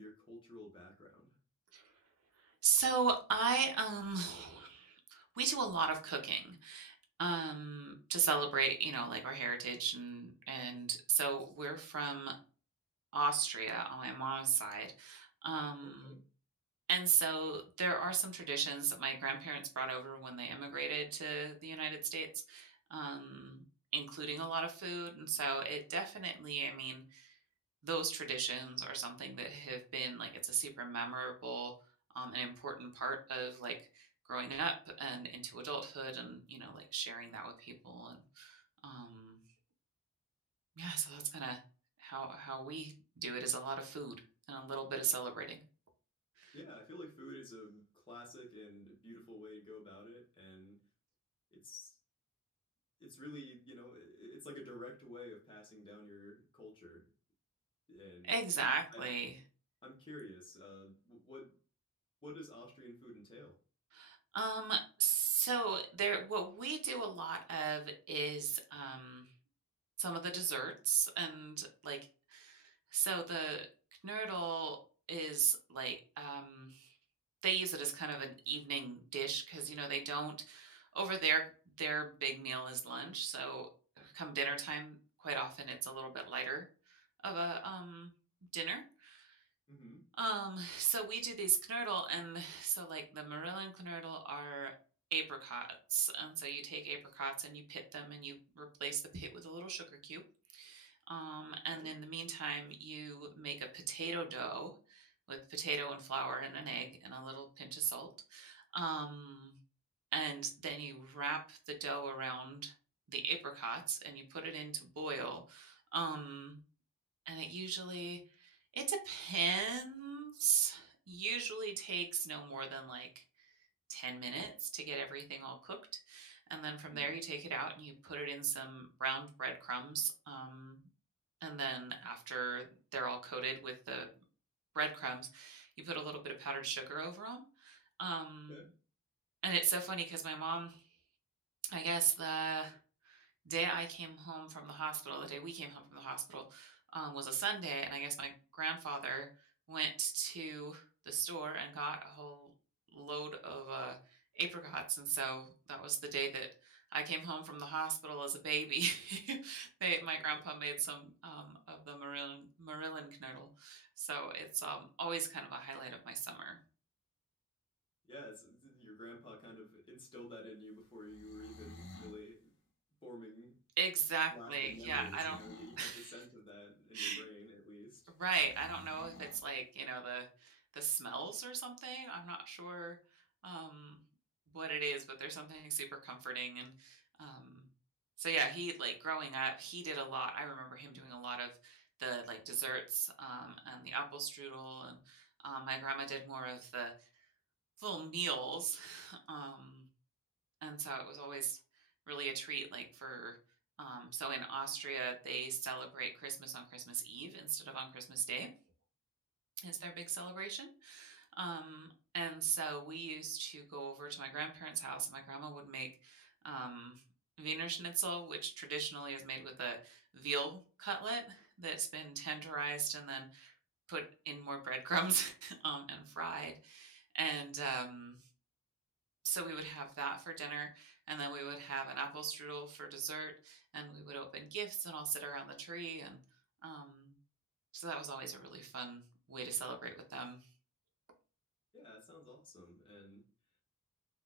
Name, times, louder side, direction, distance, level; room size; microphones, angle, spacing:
voice 1, 0.0-1.4 15.8-16.2 46.5-50.8 51.5-52.0 53.0-57.1 57.9-58.3 58.9-59.2 59.8-61.5 62.2-63.6 89.7-90.0 101.7-101.9 126.9-127.1 138.5-138.7 160.2-160.3 168.1-172.5 173.0-173.6 174.3-178.1 209.6-209.8 241.7-243.2, left 1 dB, 25° left, 0.9 m, -52 dB
voice 2, 2.6-12.4 13.1-16.2 16.9-23.6 23.9-27.4 27.8-31.7 32.1-39.4 40.8-41.6 42.0-44.2 44.5-45.6 46.4-46.6 58.2-59.4 63.9-69.2 70.0-72.0 72.3-73.7 74.0-74.8 75.1-76.9 77.4-81.5 81.8-83.7 84.0-88.1 88.5-89.4 90.2-94.7 95.1-100.2 100.5-109.6 110.1-112.7 113.1-116.6 117.3-123.2 123.9-125.8 126.1-130.8 131.4-134.1 134.7-138.7 139.4-140.8 141.7-142.8 143.0-149.3 149.7-152.5 152.9-154.0 154.3-166.6 173.8-175.4 175.8-176.1 176.9-177.2 178.2-183.0 183.4-184.0 184.5-187.7 188.2-196.9 197.8-199.8 200.6-201.6 202.1-203.4 203.8-208.5 209.6-211.9 212.1-217.0 217.4-223.5 223.9-228.2 229.2-236.2 236.6-237.1 237.7-239.0 239.3-240.4, right 5 dB, 90° right, 0.6 m, -38 dB
sound 1, 171.0-172.2 174.6-175.8 178.3-179.4, left 2 dB, 55° left, 0.5 m, -53 dB
3.7 x 2.3 x 2.4 m
head